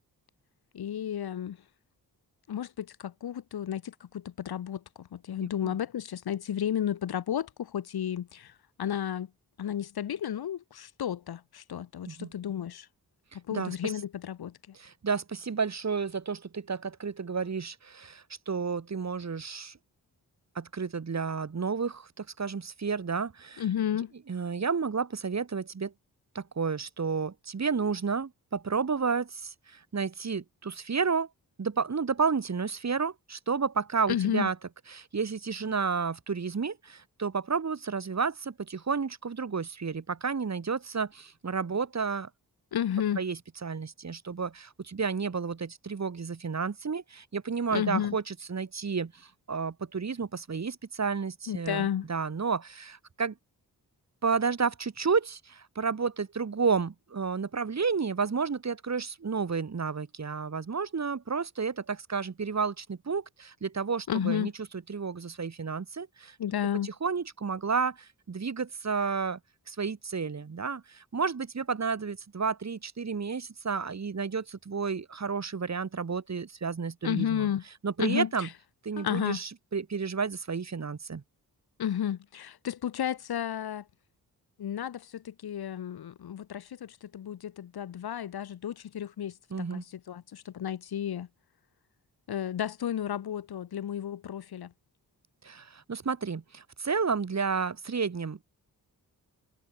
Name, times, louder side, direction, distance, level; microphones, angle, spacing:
voice 1, 0.7-1.6 2.5-9.3 9.6-12.9 13.3-14.7 23.6-24.1 34.1-34.5 42.7-43.2 47.7-48.2 51.5-52.1 64.1-64.5 66.4-66.9 77.0-77.6 78.0-78.5 79.0-79.4 81.8-83.8 84.6-91.3 92.3-94.7, left 10 dB, 90° left, 2.2 m, -32 dB
voice 2, 5.4-5.8 12.0-12.3 13.5-13.9 14.7-19.8 20.6-23.6 24.3-25.9 26.4-31.3 31.6-34.6 34.9-42.3 43.2-53.4 54.2-64.5 64.9-66.4 66.8-69.4 69.7-77.5 77.8-78.5 78.8-81.2 89.5-89.8 95.4-98.4, right 5 dB, 45° right, 5.2 m, -31 dB
wide cardioid pair, 100°, 37 cm